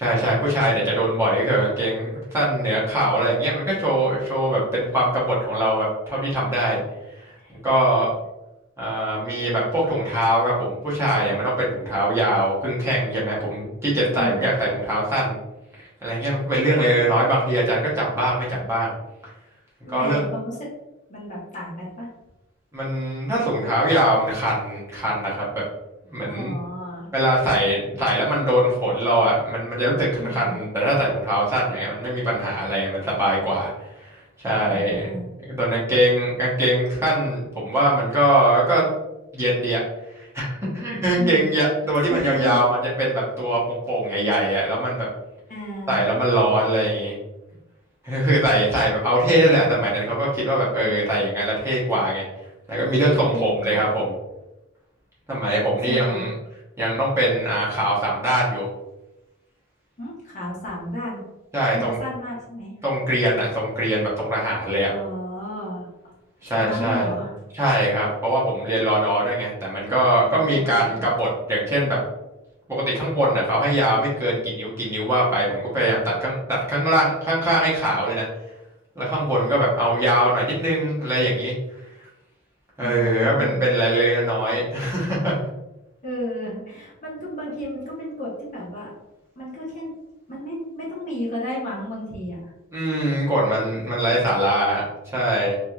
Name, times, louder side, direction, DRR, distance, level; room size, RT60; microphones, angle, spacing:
voice 1, 0.0-6.8 7.3-7.4 7.6-8.1 8.8-15.4 15.8-19.0 19.9-20.3 22.7-25.6 26.0-26.5 27.1-33.7 34.0-35.0 35.4-38.9 39.3-39.8 40.1-42.7 43.0-45.1 45.9-47.2 48.0-52.2 52.7-54.1 55.3-56.3 56.8-58.7 61.5-62.0 62.8-64.9 66.4-67.1 67.5-72.0 72.7-78.2 79.0-81.5 82.8-85.3 92.7-95.6, right 1 dB, 15° right, -7 dB, 0.9 m, -22 dB
voice 2, 14.1-14.5 19.9-20.7 21.1-22.1 26.2-27.1 30.2-30.6 34.6-35.3 41.2-41.5 42.1-42.6 45.5-46.0 53.2-53.8 55.9-56.2 60.0-61.2 61.7-62.7 64.9-65.9 66.5-67.3 70.3-71.1 82.8-83.6 86.0-88.9 89.4-89.9 90.3-92.5, equal, 40° left, -5 dB, 0.9 m, -32 dB
3.1 x 2.7 x 2.3 m, 0.95 s
head